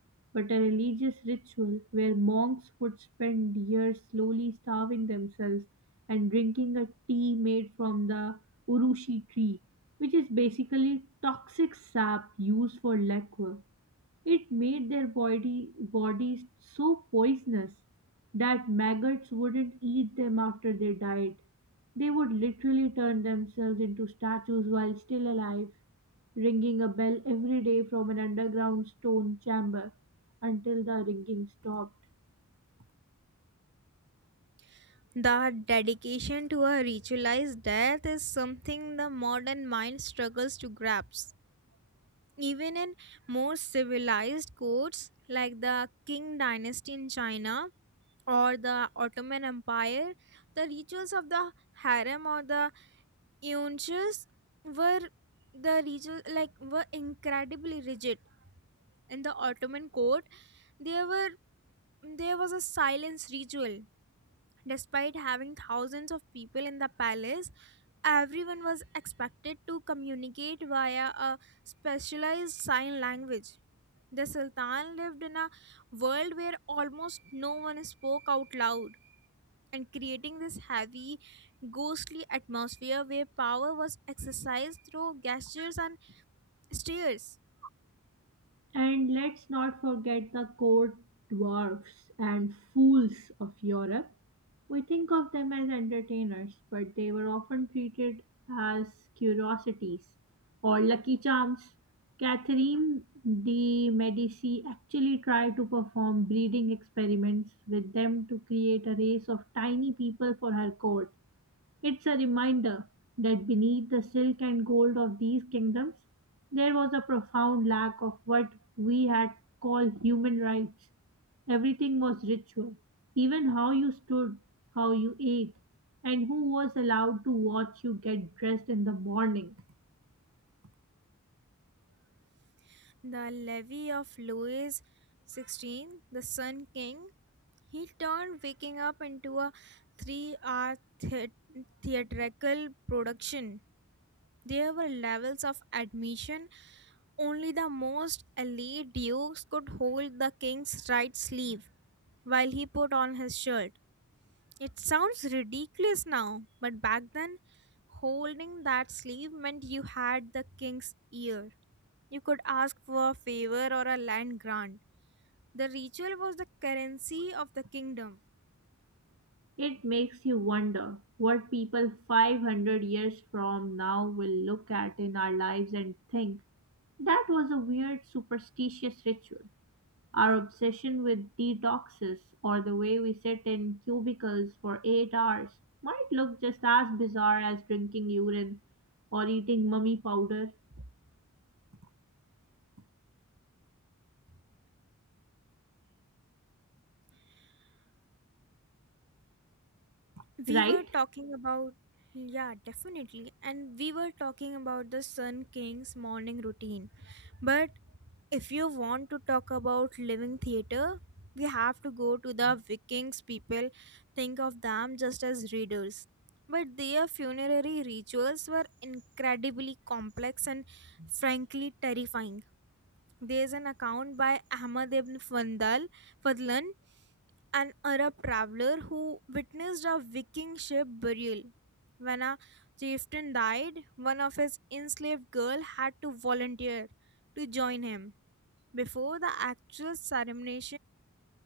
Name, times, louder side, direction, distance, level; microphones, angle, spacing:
voice 1, 0.3-5.7 6.1-8.4 8.7-9.6 10.0-13.6 14.3-17.7 18.3-21.4 22.0-25.7 26.4-29.9 30.4-31.9 85.6-85.7 88.7-91.0 91.3-94.1 94.7-98.2 98.5-98.9 99.2-100.0 100.6-101.7 102.2-111.1 111.8-112.9 113.2-116.0 116.5-120.7 121.5-122.8 123.2-124.4 124.8-125.5 126.0-129.5 169.6-176.4 177.0-179.4 180.1-185.5 185.8-188.6 189.1-190.5 200.5-200.9, right 2 dB, 85° right, 2.6 m, -29 dB
voice 2, 35.1-41.2 42.4-47.7 48.3-52.8 53.4-54.2 54.6-55.1 55.5-58.2 59.1-60.4 60.8-61.4 62.0-63.9 64.7-67.7 68.0-68.8 69.2-71.4 71.8-73.5 74.1-79.0 79.7-86.0 86.7-87.3 133.0-134.8 135.3-137.1 137.7-143.6 144.4-146.8 147.2-151.6 152.3-153.7 154.6-157.4 157.9-161.5 162.1-164.8 165.5-168.2 200.4-201.7 202.1-207.7 208.3-211.0 211.4-216.0 216.5-222.4 223.2-226.7 227.5-231.5 232.0-232.4 232.8-236.9 237.4-238.1 238.7-240.8, right 4 dB, 55° right, 4.6 m, -33 dB
head